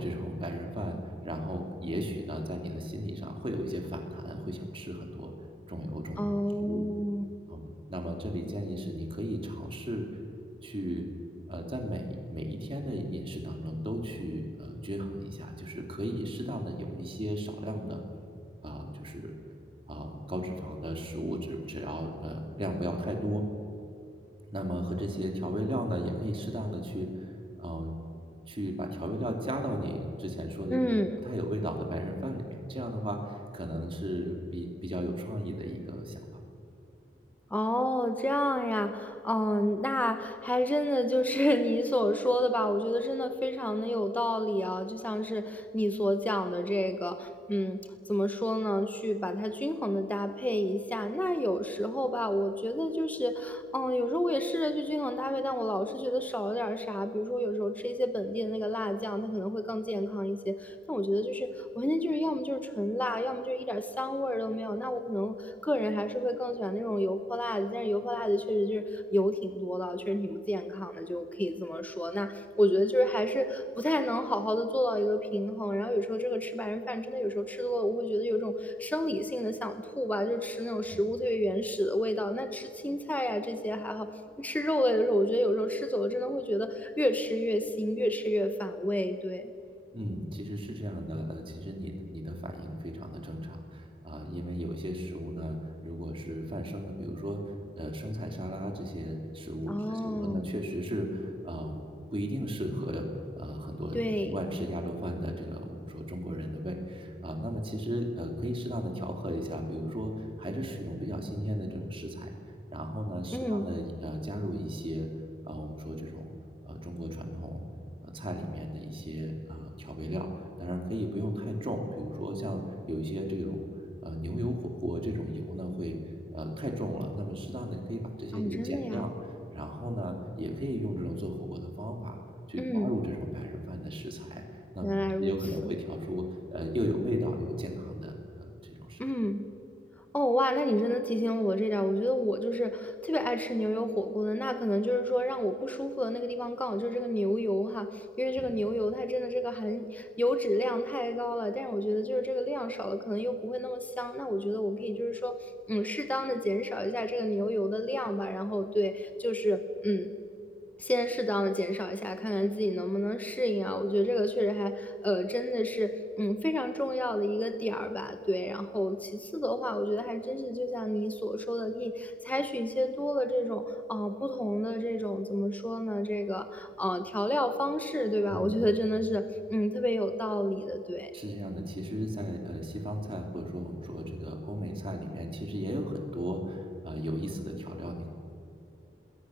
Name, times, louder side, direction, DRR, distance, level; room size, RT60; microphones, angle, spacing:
voice 1, 0.0-5.3 5.7-6.2 6.6-6.9 7.5-10.1 10.6-11.1 11.5-18.0 18.6-19.3 19.9-23.5 24.5-27.9 28.5-30.8 31.2-36.3 80.9-81.0 89.9-101.8 102.1-103.0 103.3-104.0 104.2-112.3 112.7-115.1 115.4-116.3 116.6-117.6 118.0-123.6 124.0-132.2 132.5-134.4 134.7-139.0 178.3-178.5 181.1-188.1, equal, 30° right, 3 dB, 3.1 m, -35 dB
voice 2, 6.2-7.3 30.7-31.2 37.5-47.8 48.1-84.1 84.4-89.5 99.7-100.4 103.9-104.3 113.3-113.6 128.3-129.1 132.6-132.9 134.8-135.4 135.6-135.7 139.0-139.4 140.1-160.1 160.8-181.1, equal, 10° left, 9 dB, 0.9 m, -30 dB
27.5 x 21.0 x 6.6 m, 2.8 s
head